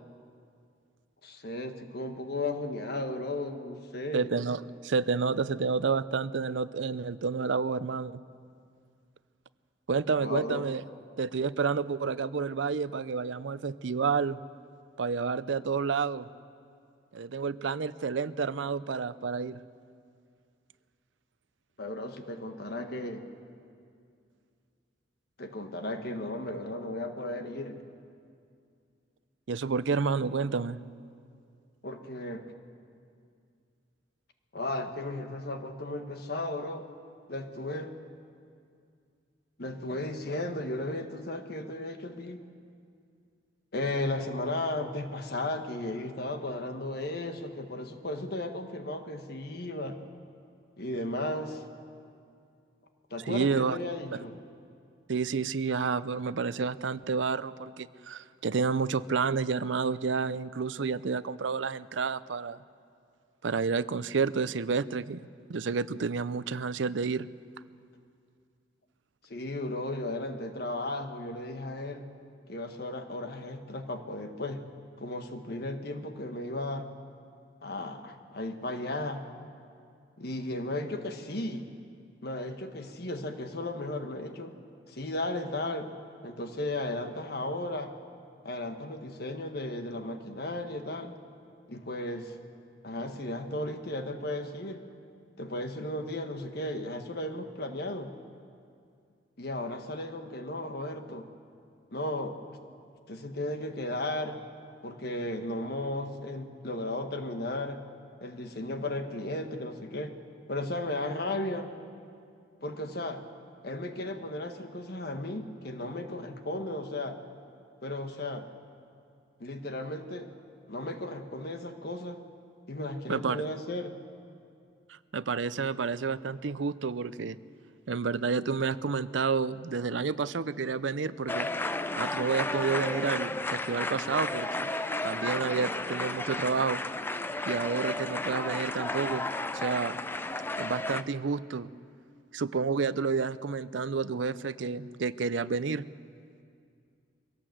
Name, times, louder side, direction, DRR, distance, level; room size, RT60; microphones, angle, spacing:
voice 1, 1.2-4.3 10.2-10.6 21.8-23.2 25.4-27.8 31.8-32.4 34.5-36.9 37.3-37.9 39.6-42.4 43.7-50.0 50.8-51.6 53.1-54.4 69.2-72.1 72.5-74.6 75.0-76.9 77.6-79.2 80.2-81.7 82.2-84.5 84.9-85.9 86.2-87.9 88.4-91.1 91.7-92.4 92.8-94.8 95.4-98.1 99.4-101.3 101.9-102.6 103.1-104.4 104.8-107.8 108.2-110.2 110.5-111.8 112.6-113.2 113.6-117.2 117.8-118.5 119.4-120.3 120.7-122.2 122.7-124.0, left 1 dB, 55° left, 6 dB, 1.4 m, -35 dB
voice 2, 4.1-8.2 9.9-10.8 11.2-14.4 15.0-16.3 17.1-19.6 29.5-30.8 53.3-53.8 54.1-54.2 55.1-62.6 63.4-65.2 65.5-67.3 123.1-123.5 125.1-127.4 127.9-131.5 132.0-134.7 135.0-136.8 137.4-139.3 139.5-140.0 140.6-141.7 142.3-145.8, right 5 dB, 85° right, 16 dB, 0.6 m, -30 dB
sound 1, 131.3-141.0, left 2 dB, 10° left, 0.5 m, -33 dB
22.5 x 17.0 x 7.8 m, 2.3 s
head